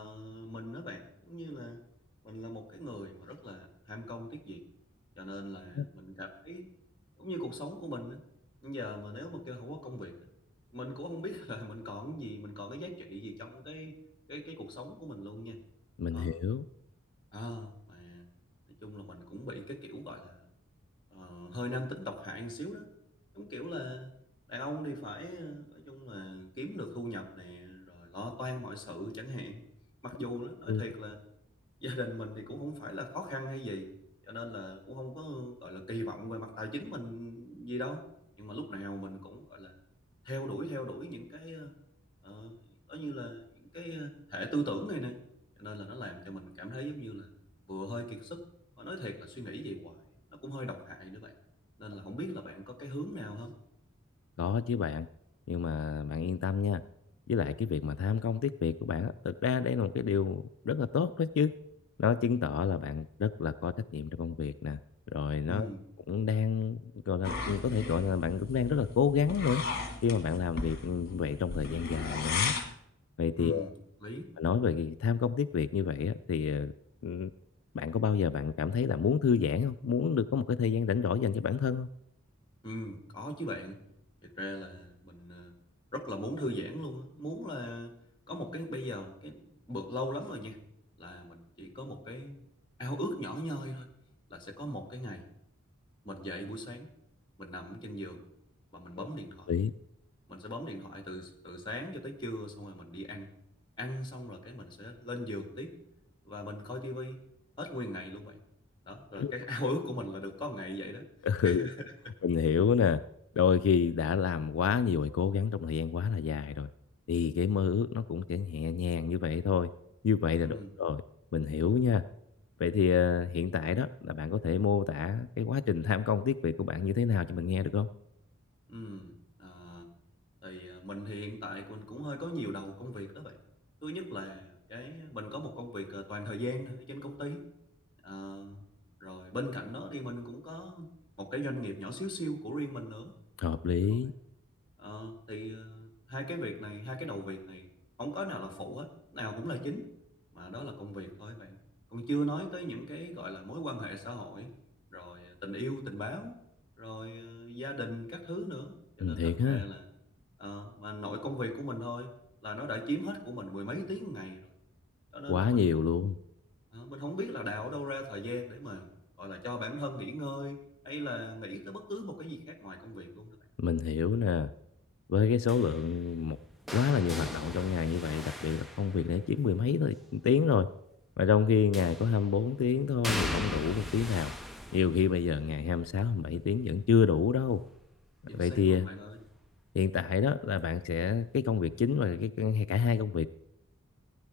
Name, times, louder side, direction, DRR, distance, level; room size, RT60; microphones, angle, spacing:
voice 1, 0.0-1.8 2.2-4.6 5.2-6.7 7.2-8.2 8.6-10.2 10.7-14.0 14.3-15.6 16.1-16.3 17.3-18.3 18.8-20.5 21.1-22.9 23.3-24.1 24.5-29.6 30.0-31.2 31.8-33.9 34.3-38.0 38.4-39.8 40.2-41.7 42.2-45.2 45.6-47.3 47.7-48.4 48.8-50.0 50.4-51.3 51.8-53.5 65.5-65.8 73.4-73.7 74.0-74.3 82.6-83.8 84.2-85.6 85.9-87.9 88.3-90.6 91.0-92.4 92.8-93.9 94.3-95.2 96.0-96.9 97.4-98.2 98.7-99.5 100.3-103.3 103.8-105.8 106.2-107.2 107.6-108.4 108.8-111.0 111.4-111.7 112.0-112.1 120.4-120.7 128.7-129.1 129.4-129.9 130.4-133.4 133.8-137.5 138.0-138.6 139.0-140.9 141.2-143.1 143.8-144.1 144.8-147.7 148.0-149.9 150.3-151.6 151.9-154.5 154.9-156.3 156.8-159.8 160.4-162.1 162.4-164.5 165.1-166.1 166.7-168.9 169.2-170.6 170.8-173.4 188.3-189.2, equal, 25° left, 4 dB, 1.6 m, -39 dB
voice 2, 16.0-16.7 30.7-30.8 54.4-55.1 55.5-56.8 57.3-61.5 62.0-64.8 65.1-65.7 66.1-66.8 67.1-69.6 70.0-72.5 73.2-73.7 74.4-76.7 77.0-77.3 77.7-81.9 99.0-99.1 99.5-99.7 109.2-109.3 109.6-109.7 111.2-111.7 112.2-113.0 113.3-116.7 117.1-119.7 120.0-121.0 121.3-122.0 122.6-127.9 143.4-144.1 159.0-159.6 165.3-166.2 173.6-174.5 175.1-176.4 176.7-180.7 181.2-184.3 184.7-187.6 188.4-188.9 189.7-193.3, left 7 dB, 75° left, 12 dB, 0.3 m, -29 dB
scraping scoop, 67.2-72.7, left 4 dB, 45° left, 1.5 m, -36 dB
sound 1, 175.5-179.5 181.7-182.3 183.0-188.8 189.2-189.6 190.8-190.9, equal, ahead, 0.4 m, -41 dB
16.0 x 9.9 x 3.5 m, 0.76 s
head